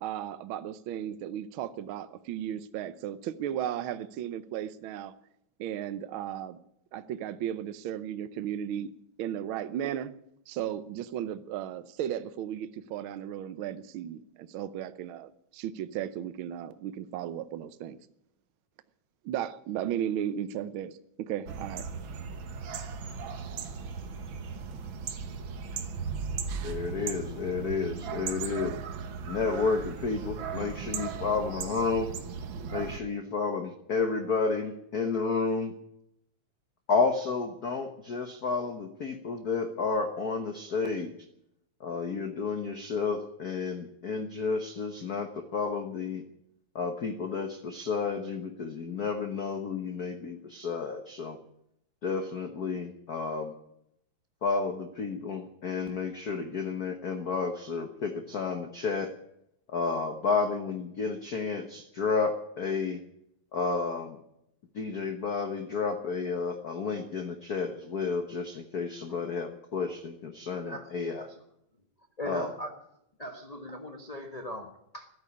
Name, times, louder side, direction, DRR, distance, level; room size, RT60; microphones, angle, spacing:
voice 1, 0.0-5.1 5.6-6.6 6.9-8.9 9.2-10.1 10.5-18.0 19.2-20.9 21.3-21.8, right 10 dB, 85° right, 12 dB, 1.1 m, -35 dB
sound 1, 21.5-33.0, right 6 dB, 55° right, 1.5 m, -37 dB
voice 2, 26.6-28.8 29.2-32.1 32.7-35.7 36.9-41.1 41.8-46.2 46.7-51.4 52.0-53.5 54.4-59.1 59.7-63.0 63.5-64.2 64.7-71.2 72.2-72.5, left 4 dB, 75° left, 6 dB, 0.8 m, -31 dB
voice 3, 70.5-71.4 72.2-72.7 73.2-75.1, equal, 40° left, 2 dB, 0.5 m, -40 dB
13.5 x 10.5 x 9.8 m, 0.79 s
omnidirectional pair, 3.3 m